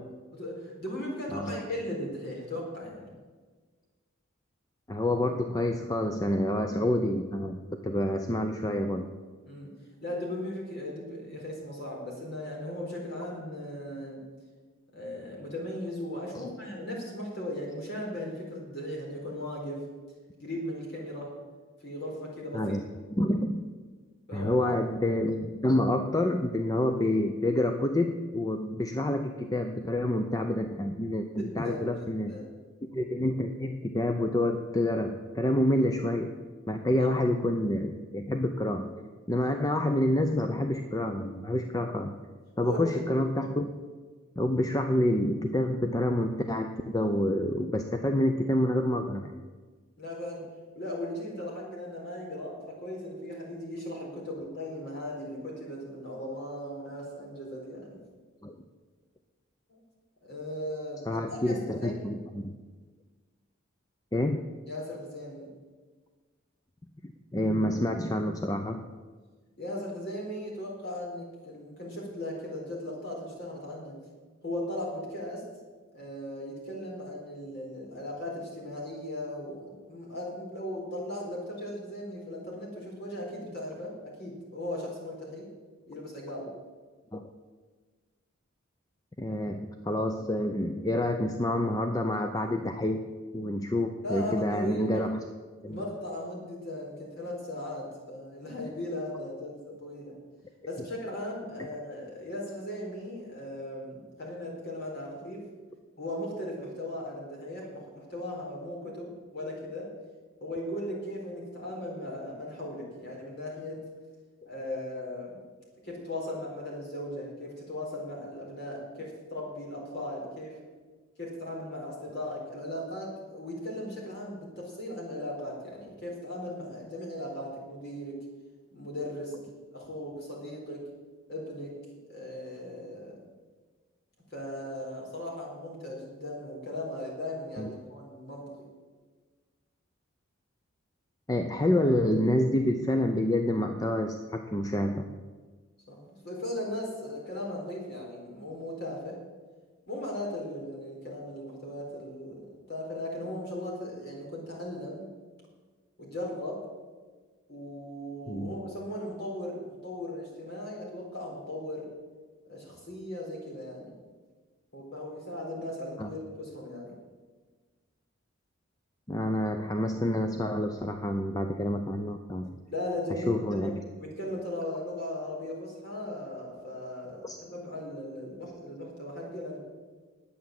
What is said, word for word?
الدوبامين ممكن اتوقع يقل ضد الهيل، اتوقع يعني. هو برضه كويس خالص يعني، هو سعودي، أنا كنت بسمع له شوية برضه. مم. لا الدوبامين فيك يا اخي اسمه صعب، بس انه يعني هو بشكل عام آه، آه، متميز، واشوف نفس محتوى يعني مشابه لفكره الدحيح، انه يكون واقف قريب من الكاميرا في غرفه كذا بسيطه. أيوة. فاهم؟ هو بيهتم أكتر بإن هو بي- بيقرأ كتب وبيشرح لك الكتاب بطريقة ممتعة، بدل إن أنت عارف جدا دلوقتي إن جدا. فكرة إن أنت تجيب كتاب وتقعد تقرا بطريقة مملة شوية، محتاجة واحد ايوه يكون بيحب القراءة. إنما أنا واحد من الناس ما بحبش القراءة، ما بحبش القراءة خالص، هو فبخش الوحيد. القناة بتاعته هو بيشرح لي الكتاب بطريقة ممتعة كده، و- وبستفاد من الكتاب من غير ما أقرأ يعني. لا فعلا. لا والجيل ترى حقنا انه ما يقرا، فكويس ان في احد يجي يشرح الكتب القيمه هذه اللي كتبت من عظماء وناس انجزت يعني. أه صراحة تعرف كتير ياسر استفدت حسين؟ من إيه؟ ياسر حسين. إيه، ما سمعتش عنه بصراحة. ياسر الحزيمي اتوقع انك يمكن شفت له كذا، جت لقطات اشتهرت عنه. هو طلع بودكاست أه يتكلم عن ال- ال- العلاقات الاجتماعيه و... م- لو طلعت لو كتبت ياسر الحزيمي في الانترنت وشفت وجهه اكيد بتعرفه، اكيد هو شخص ملتحي يلبس عقال. إيه خلاص، آه، إيه رأيك نسمعه النهاردة مع بعد الدحيح ونشوف ساعة كده طويل نجرب. مقطع، مقطع مدته يمكن ثلاث ساعات، فلا يبي له هذا جلسة طويلة. بس بشكل عام آه، ياسر زيمي آم، خلينا نتكلم عنه على خفيف. هو مختلف محتواه عن الدحيح، مخ- محتواها مو كتب ولا كذا. هو يقول لك كيف انك تتعامل مع من حولك، يعني من ناحية آه، كيف تتواصل مع مثلا الزوجة، كيف تتواصل مع الأبناء، كيف تربي الأطفال، كيف كيف تتعامل مع أصدقائك، العلاقات. ويتكلم بشكل عام بالتفصيل عن العلاقات، يعني كيف تتعامل مع جميع علاقاتك، مديرك، مدرسك، أخوك، صديقك، ابنك. آه، فصراحة ممتع جدا، وكلامه دائما يعني يكون منطقي. إيه، حلوة الناس دي بت- فعلا بتقدم محتوى يستحق المشاهدة. صح، فعلا الناس كلامها نظيف يعني، مو مو تافه. مو معناته ال- يعني الكلام المحتويات التافهة، لكن هو ما شاء الله ت- يعني كنت تعلم وتجرب. وهو يسمونه مطور، مطور اجتماعي اتوقع، او مطور شخصية زي كذا يعني. هو فهو يساعد الناس على تطوير انفسهم يعني. أنا اتحمست إن أنا أسمع له بصراحة من بعد كلامك عنه، لا لا جميل، فهشوفه يعني. ويتكلم ويتكلم ترى لغة عربية فصحى. فتتبع ال- ال- المحت- المحتوى حقه،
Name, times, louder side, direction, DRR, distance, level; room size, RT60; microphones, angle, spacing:
voice 1, 0.3-3.1 9.4-9.7 10.0-14.2 14.9-19.8 20.4-21.3 21.8-22.8 24.3-24.7 31.4-32.4 37.0-37.1 42.6-42.9 50.0-50.5 50.7-58.0 59.7-59.8 60.2-62.1 64.7-65.5 69.6-74.0 74.4-75.5 75.9-85.5 85.9-86.5 94.0-95.0 95.6-100.2 100.7-105.5 106.0-109.9 110.4-113.8 114.5-115.3 115.8-120.5 121.2-128.2 128.7-129.3 129.7-130.9 131.3-131.8 132.1-133.2 134.3-138.7 145.9-149.2 149.9-155.0 156.0-156.6 157.5-161.9 162.5-164.0 164.7-166.9 172.7-173.7 174.0-179.6, left 1 dB, 50° left, -2 dB, 4.1 m, -37 dB
voice 2, 4.9-9.1 16.3-16.5 22.5-22.8 23.1-23.6 24.3-32.4 32.8-36.3 36.7-38.9 39.3-42.2 42.6-43.7 44.4-49.3 58.4-58.6 61.1-62.5 64.1-64.4 67.0-68.8 87.1-87.3 89.2-93.0 93.3-95.2 95.6-95.8 101.6-101.7 137.6-137.7 141.3-145.0 158.3-158.6 166.0-166.1 169.1-172.5 173.3-173.8 177.2-177.4, left 1 dB, 15° left, 6 dB, 0.5 m, -28 dB
10.5 x 8.6 x 7.6 m, 1.4 s
head